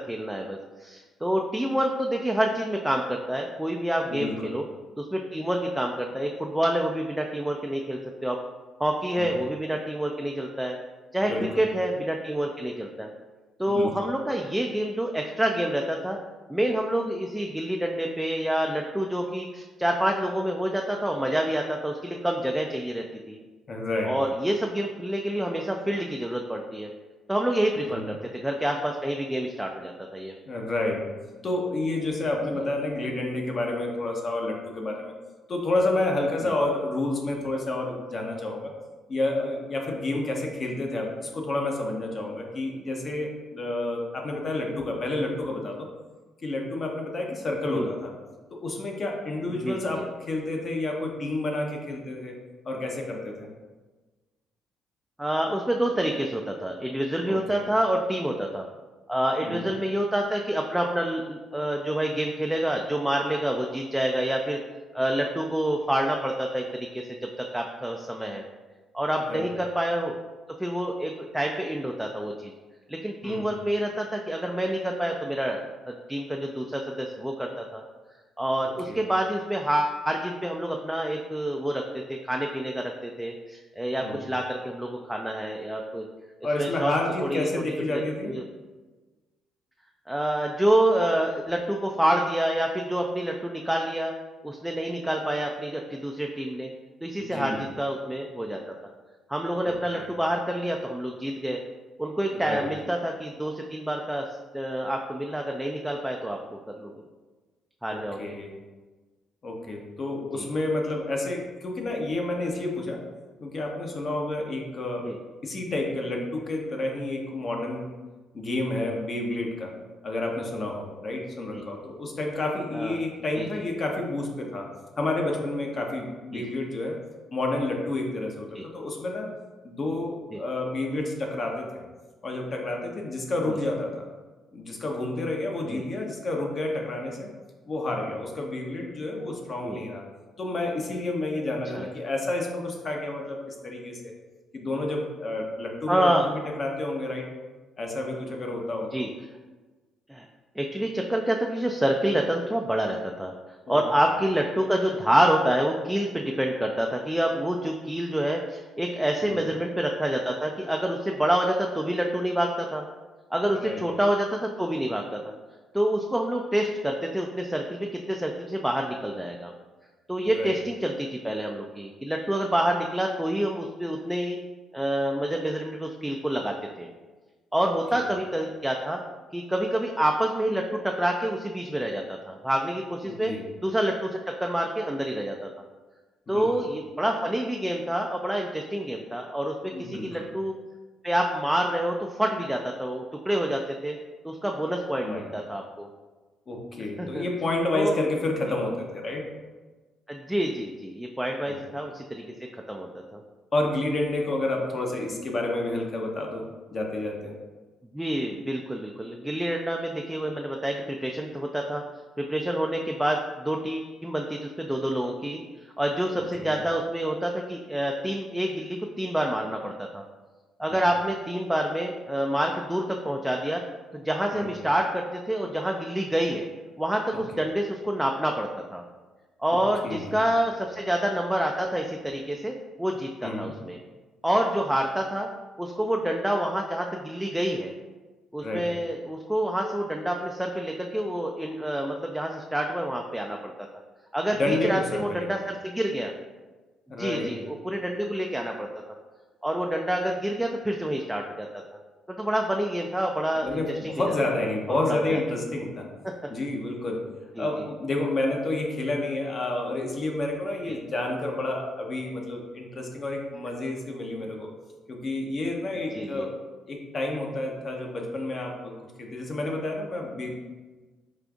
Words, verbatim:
खेलना है बस। तो टीम वर्क तो देखिए हर चीज़ में काम करता है, कोई भी आप गेम बिल्कुल। खेलो, तो उसमें टीम वर्क ही काम करता है। एक फुटबॉल है, वो भी बिना टीम वर्क के नहीं खेल सकते हो आप। हॉकी है, वो हुँ, भी बिना टीम वर्क के नहीं चलता है। चाहे बिल्कुल, क्रिकेट है, बिना टीम वर्क के नहीं चलता है। तो हम बिल्कुल। लोग का ये गेम जो एक्स्ट्रा गेम रहता था, मेन हम लोग इसी गिल्ली-डंडे पे या लट्टू जो कि चार पाँच लोगों में हो जाता था और मज़ा भी आता था, उसके लिए कम जगह चाहिए रहती थी। राइट। और ये सब गेम खेलने के लिए हमेशा फ़ील्ड की ज़रूरत पड़ती है। तो हम लोग यही प्रेफ़र हुँ। करते थे, घर के आस-पास कहीं भी गेम स्टार्ट हो जाता था ये। राइट। तो ये जैसे आपने जी। बताया ना गिल्ली-डंडे के बारे में थोड़ा-सा और लट्टू के बारे में, तो थोड़ा-सा मैं हल्का-सा जी। और रूल्स में थोड़ा-सा और जानना चाहूँगा या अ, या फिर गेम कैसे खेलते थे आप? इसको थोड़ा मैं समझना चाहूँगा कि जैसे अ, आपने बताया लट्टू का, पहले लट्टू का बता दो कि लट्टू में आपने बताया कि सर्कल हुँ। होता था। तो उसमें क्या जी, इंडिविजुअल्स जी, आप जी। खेलते थे या कोई टीम बना के खेलते थे और कैसे करते थे? अ, उसमें दो तरीके से होता था, इंडिविजुअल भी होता ओके। था और टीम होता था। अ, हुँ, इंडिविजुअल में ये होता था कि अपना-अपना ल ल अ, जो भाई गेम खेलेगा, जो मार लेगा वो जीत जाएगा या फिर अ, लट्टू को फाड़ना पड़ता था एक तरीके से जब तक आपके पास समय है और आप नहीं राइट। कर पाए हो, तो फिर वो एक टाइम पे एंड होता था वो चीज़। लेकिन टीम हुँ, वर्क में ये रहता था कि अगर मैं नहीं कर पाया तो मेरा अ, टीम का जो दूसरा सदस्य है वो करता था। और ओके। उसके बाद ही उसमें हार-जीत पे हम लोग अपना एक वो रखते थे, खाने-पीने का रखते थे अ, या कुछ ला हुँ। कर के हम लोग को खाना है या फिर और इसमें इसमें शॉप्स हार-जीत थोड़ी कैसे देखी छोटी-छोटी जाती लगती थी? थी। अ, जो अ, लट्टू को फाड़ दिया या फिर जो अपनी लट्टू निकाल लिया, उसने नहीं निकाल पाया अपनी ज टी दूसरे टीम ने, तो इसी से जी। हार-जीत का उसमें हो जाता था। हम लोगों ने अपना ओके। लट्टू बाहर कर लिया तो हम लोग जीत गए। उनको एक टा राइट। मिलता था कि दो से तीन बार का स अ, आपको मिल रहा है, अगर नहीं निकाल पाए तो आप वो कर लोगे, हार ओके। जाओगे। ओके, तो जी, उसमें मतलब ऐसे क्योंकि ना ये मैंने इसलिए पूछा क्योंकि आपने सुना होगा एक अ, जी। इसी टाइप का लट्टू के तरह ही एक मॉडर्न गेम है बेब्लेड का, अगर आपने सुना हो, राइट? सुन जी। रखा हो तो उस टाइम काफ़ी ये हाँ। एक टाइम जी, था जी, ये जी। काफ़ी बूस्ट पे था। हमारे बचपन में काफ़ी जी, जी। बेब्लेड जो है मॉडर्न लट्टू एक तरह से होता था, जी, तो उसमें ना दो जी, अ, बेब्लेड्स टकराते थे और जब टकराते थे जिसका रुक जी, जाता था, जिसका घूमते रह गया वो जीत जी, गया, जिसका रुक गया टकराने से वो हार गया, उसका बेब्लेड जो है वो स्ट्रॉन्ग जी। नहीं रहा। तो मैं इसीलिए मैं ये जानना चाह अच्छा। था कि ऐसा इसमें कुछ था क्या मतलब इस तरीके से कि दोनों जब अ, लट्टू में लट्टू हाँ, तो भी टकराते होंगे राइट? ऐसा भी कुछ अगर होता हो तो? जी। एक्चुअली चक्कर क्या था कि जो सर्किल रहता था थोड़ा बड़ा रहता था और ओके। आपकी लट्टू का जो धार होता है वो कील पे डिपेंड करता था कि आप वो जो कील जो है एक ऐसे हुँ, मेज़रमेंट पे रखा जाता था कि अगर उससे बड़ा हो जाता तो भी लट्टू नहीं भागता था, अगर उससे राइट। छोटा हो जाता था तो भी नहीं भागता था। तो उसको हम लोग टेस्ट करते थे उतने सर्किल में कितने सर्किल से बाहर निकल जाएगा। तो ये राइट। टेस्टिंग चलती थी पहले हम लोग की कि लट्टू अगर बाहर निकला तो ही हम उसपे उतने ही अ, मेजर मेज़रमेंट पे उस कील को लगाते थे। और होता ओके, कभी क क्या था कि कभी-कभी आपस में ही लट्टू टकरा के उसी बीच में रह जाता था। भागने की कोशिश में जी, दूसरा लट्टू उसे टक्कर मार के अंदर ही रह जाता था। तो बिल्कुल, ये बड़ा फ़नी भी गेम था और बड़ा इंटरेस्टिंग गेम था और उसमें किसी की बिल्कुल। लट्टू पे आप मार रहे हो तो फट भी जाता था वो, टुकड़े हो जाते थे, तो उसका बोनस पॉइंट मिलता था आपको। ओके, तो ये पॉइंट वाइज़ तो करके फिर खत्म जी। होते थे राइट? जी, जी, जी। ये पॉइंट वाइज़ था, उसी तरीके से खत्म होता था। और गिल्ली-डंडे को अगर आप थोड़ा-सा इसके बारे में भी हल्का बता दो जाते-जाते? जी, बिल्कुल, बिल्कुल। गिल्ली-डंडा में देखिए वही मैंने बताया कि प्रिपरेशन तो होता था। प्रिपरेशन होने के बाद दो टीम बनती थी उसमें दो दो लोगों की और जो सबसे ओके, ज़्यादा उसमें होता था कि अ, तीन एक गिल्ली को तीन बार मारना पड़ता था। अगर ओके। आपने तीन बार में अ, मार के दूर तक पहुँचा दिया, तो जहाँ से हम हुँ, स्टार्ट करते थे और जहाँ गिल्ली गई है, वहाँ तक उस ओके, डंडे से उसको नापना पड़ता था और ओके। जिसका सबसे ज़्यादा नंबर आता था इसी तरीके से, वो जीतता था हुँ, उसमें और जो हारता था, उसको वो डंडा वहाँ जहाँ तक गिल्ली गई है राइट, उसमें उसको वहाँ से वो डंडा अपने सर पे लेकर के वो इन अ, मतलब जहाँ से स्टार्ट हुआ है वहाँ पे आना पड़ता था। अगर बीच डंडे को रास्ते सर में वो पे डंडा लेके। सर से गिर गया जी, जी, राइट, वो पूरे डंडे को लेके आना पड़ता था और वो डंडा अगर गिर गया तो फिर से वहीं स्टार्ट हो जाता था। तो तो बड़ा फ़नी गेम था और बड़ा मैंने इंटरेस्टिंग भी बहुत रहता ज़्यादा था ही और बहुत बड़ा ज़्यादा मज़ा आता था। इंटरेस्टिंग था। जी, बिल्कुल। जी, अब जी, देखो मैंने तो ये खेला नहीं है अ, और इसलिए मेरे को ना ये जी, जानकर बड़ा अभी मतलब इंटरेस्टिंग और एक मज़े से मिली मेरे को। क्योंकि ये ना जी, एक जी, एक टाइम होता था जब बचपन में आप कुछ खेलते जैसे मैंने बताया ना मैं बे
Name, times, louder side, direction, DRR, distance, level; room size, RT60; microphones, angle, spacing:
voice 1, 0.0-4.6 5.0-8.4 8.8-10.8 11.1-13.1 13.6-16.2 16.5-23.4 24.0-26.9 27.3-30.4 36.4-36.5 47.7-47.9 49.6-50.1 55.2-58.6 59.1-64.6 64.9-68.4 68.9-70.2 70.6-72.5 72.9-77.8 78.4-81.8 82.2-86.1 86.6-86.9 87.2-87.4 87.9-88.0 88.3-88.4 90.1-94.1 94.4-96.7 97.0-98.6 99.3-101.6 102.0-104.3 104.5-107.0 107.8-108.4 110.3-110.5 115.0-115.1 121.5-121.6 122.7-123.0 123.4-123.5 126.3-126.4 128.5-128.6 130.3-130.4 133.5-133.6 135.7-135.8 139.6-139.8 141.7-141.9 145.9-146.3 148.9-149.1 150.1-150.3 150.6-153.3 153.7-162.8 163.3-165.2 165.7-169.5 170.1-174.4 174.7-176.9 177.5-179.0 179.3-183.3 183.6-185.5 186.3-190.5 191.0-194.0 194.2-195.9 197.0-197.2 197.7-198.0 200.1-202.2 202.7-203.2 207.9-211.8 212.2-215.4 215.8-220.0 220.6-223.6 223.9-226.5 226.8-228.8 229.4-233.8 234.2-235.3 235.6-237.7 238.3-243.5 244.1-246.1 247.0-248.7 249.4-251.5 252.1-253.9 254.9-255.2 257.4-257.5 265.9-266.3, right 1 dB, 5° right, 1 dB, 0.3 m, -27 dB
voice 2, 4.1-4.6 9.2-9.4 11.2-11.7 13.7-13.9 23.7-24.1 27.9-28.2 30.5-31.0 31.4-35.1 35.5-38.8 39.1-45.9 46.4-48.1 48.6-52.3 52.7-53.5 57.3-57.6 59.4-59.7 69.3-69.5 73.2-73.5 78.9-79.1 84.0-84.2 86.4-88.3 97.2-97.6 99.6-100.1 102.4-102.7 107.9-108.5 109.4-113.0 113.4-115.0 115.4-117.9 118.3-119.7 120.0-124.7 125.0-127.0 127.3-129.3 129.6-131.7 132.2-134.0 134.5-137.3 137.7-140.0 140.4-144.0 144.5-147.3 147.8-148.9 153.7-153.8 159.2-159.4 163.5-163.8 170.3-170.5 177.9-178.0 183.0-183.4 186.3-186.4 189.7-190.3 195.0-195.4 196.5-199.2 201.4-201.6 203.5-206.4 206.7-207.3 216.4-216.6 224.3-224.5 227.3-227.4 229.5-230.2 233.2-233.5 238.4-238.6 244.3-245.3 246.9-247.3 253.4-255.9 256.3-257.0 257.4-264.5 264.9-266.3 266.7-270.4, left 2 dB, 45° left, 1 dB, 0.7 m, -30 dB
5.0 x 2.5 x 2.3 m, 1.3 s
supercardioid pair, 65°, 0 cm